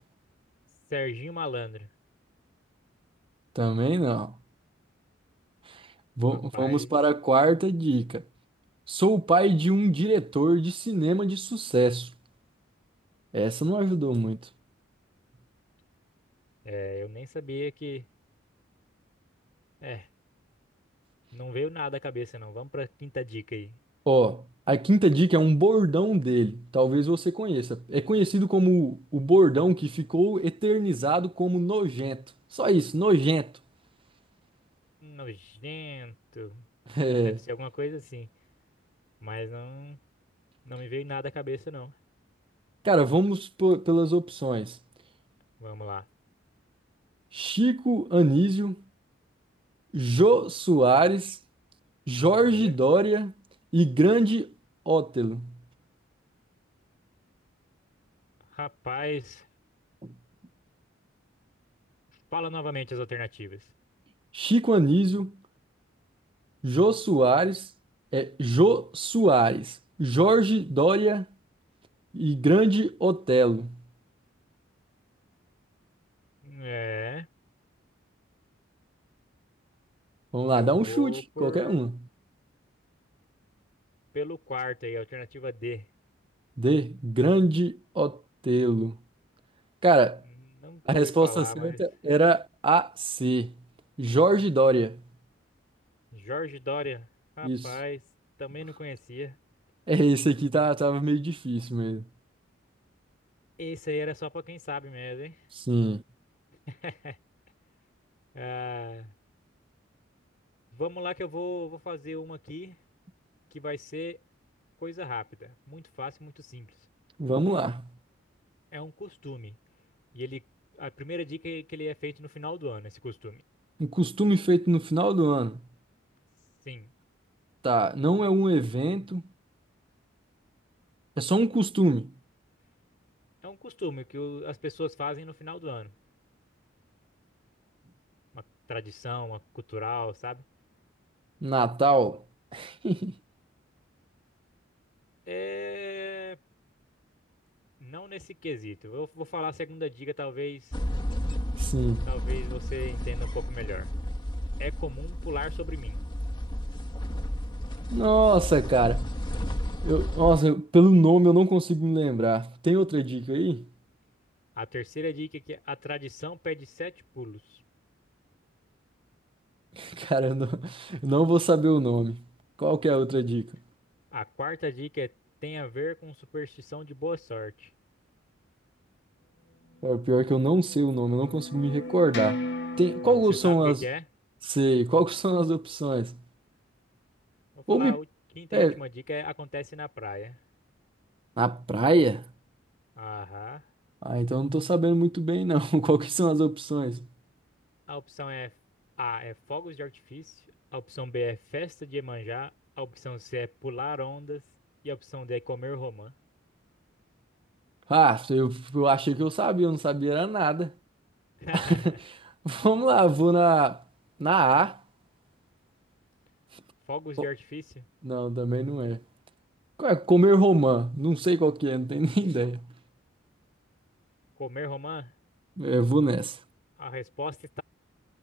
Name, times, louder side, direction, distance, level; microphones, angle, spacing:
voice 1, 0.9-1.9 6.3-6.9 16.6-18.0 19.8-20.1 21.3-23.8 35.0-36.6 37.2-38.3 39.2-40.0 40.6-41.9 45.6-46.1 52.3-52.8 58.5-59.5 62.3-63.6 76.4-77.3 80.5-81.8 84.1-85.9 90.6-91.8 96.1-97.1 97.4-98.0 98.4-99.4 103.6-105.4 106.7-107.2 108.3-109.1 110.7-112.8 113.5-114.2 114.8-116.7 118.7-119.6 120.1-120.4 120.7-123.4 126.7-126.9 133.4-135.9 138.3-138.4 138.7-140.4 145.3-146.4 147.8-150.7 152.1-153.9 154.6-156.0 164.6-167.6 174.1-175.1 175.4-177.7 183.0-184.0 187.6-188.1 188.4-190.4 193.0-193.7 197.9-198.5 199.0-200.3 200.7-204.4 204.8-206.1 211.4-212.0 216.9-217.8 224.4-225.1 226.8-227.6, left 2 dB, 45° left, 3.9 m, -35 dB
voice 2, 3.6-4.3 6.2-8.2 8.9-12.1 13.3-14.4 24.1-32.2 32.5-33.5 36.9-37.4 42.8-44.8 47.3-48.8 49.9-51.4 52.1-53.3 53.7-54.5 54.9-55.5 64.3-65.3 66.6-67.7 68.1-71.3 72.1-73.8 80.3-81.9 86.6-89.0 89.8-90.2 90.9-93.5 94.0-95.0 97.4-97.7 99.9-102.0 105.7-106.0 117.2-117.8 123.8-125.6 127.6-129.2 131.2-132.1 141.4-142.2 142.5-143.1 151.6-152.1 157.9-159.0 159.8-163.6 169.8-172.2 172.6-173.5 179.8-182.4 182.8-183.8 184.5-186.2 187.7-188.0 188.5-188.8 191.4-192.2 194.0-197.1 207.9-210.7 211.5-211.8 212.4-213.8 214.2-214.8 217.2-217.3 218.0-219.0 219.8-222.6 225.6-226.4, right 2 dB, 30° right, 0.8 m, -23 dB
sound 1, 150.7-160.4, equal, 25° left, 1.6 m, -31 dB
sound 2, 179.9-183.5, left 1 dB, 65° left, 2.0 m, -36 dB
head